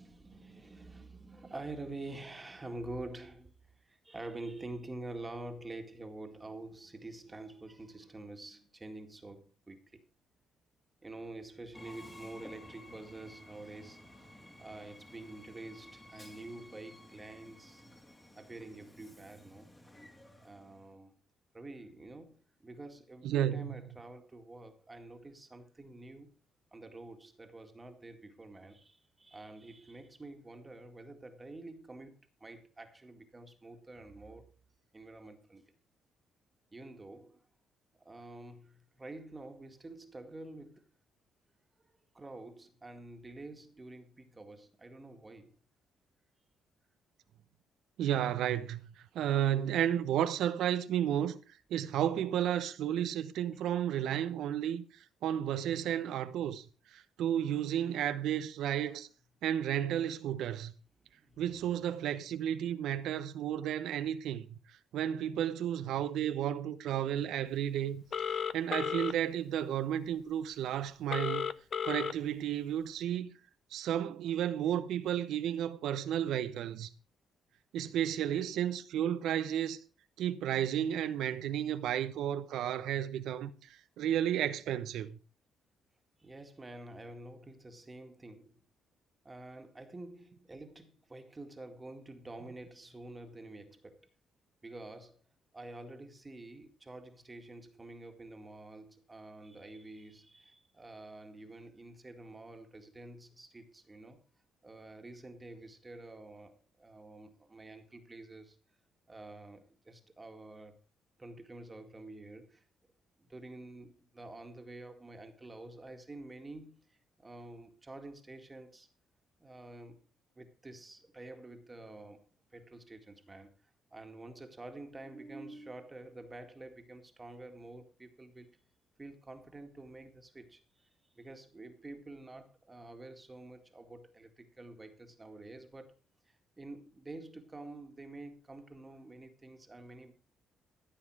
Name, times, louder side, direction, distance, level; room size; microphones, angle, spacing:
voice 1, 0.0-10.1 11.0-17.8 18.4-19.7 20.4-21.1 21.5-26.3 26.7-34.5 34.9-35.8 36.7-37.4 38.0-40.8 42.1-45.6 61.0-61.7 86.2-88.6 89.2-94.0 94.6-95.2 95.5-104.2 104.6-108.6 109.1-110.8 111.2-112.6 113.2-118.9 119.4-120.0 120.4-123.5 123.9-128.5 129.0-130.9 131.1-136.0 136.3-140.1, right 2 dB, 20° right, 2.0 m, -48 dB
Train, 11.7-20.9, left 1 dB, 15° left, 2.5 m, -54 dB
voice 2, 23.2-23.7 48.0-48.9 49.1-51.4 51.7-54.8 55.2-56.6 56.9-59.1 59.4-60.7 61.4-64.5 64.9-68.0 68.5-71.5 71.8-73.3 73.7-76.9 77.7-79.8 80.2-83.5 84.0-85.1, right 10 dB, 80° right, 0.9 m, -32 dB
Telephone, 68.1-69.1 71.1-72.1, left 7 dB, 50° left, 0.6 m, -33 dB
15.0 x 7.9 x 4.8 m
cardioid pair, 90°, 0 cm